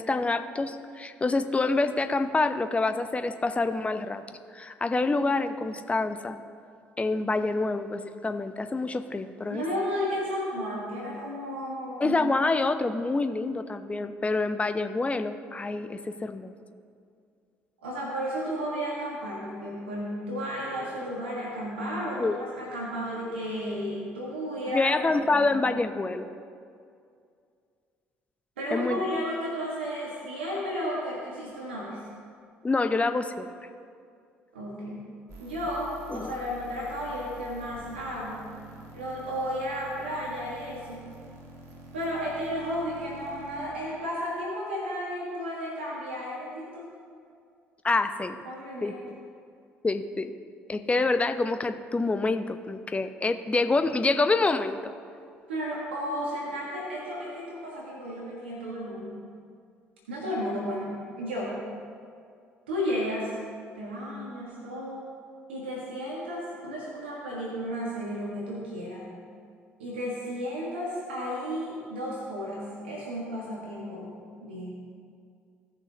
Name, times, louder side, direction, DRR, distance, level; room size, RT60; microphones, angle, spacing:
voice 1, 0.0-4.2 4.5-6.4 7.0-9.6 12.0-16.5 22.2-22.4 24.7-26.3 28.7-29.0 32.6-33.5 36.1-36.3 47.8-48.3 48.8-48.9 49.8-50.3 50.7-54.9, left 3 dB, 20° left, 9 dB, 0.8 m, -27 dB
voice 2, 9.5-12.2 17.8-24.9 25.3-25.5 28.6-32.0 34.5-35.0 35.4-38.4 38.9-41.0 41.9-46.8 48.4-49.0 55.5-59.2 60.1-61.6 62.7-63.3 63.7-65.0 65.5-69.1 69.8-74.1 74.4-74.8, equal, 90° right, -5 dB, 1.7 m, -33 dB
sound 1, 35.3-43.7, equal, 60° right, 2.0 m, -48 dB
17.5 x 6.2 x 2.9 m, 2.3 s
hypercardioid pair, 55°, 6 cm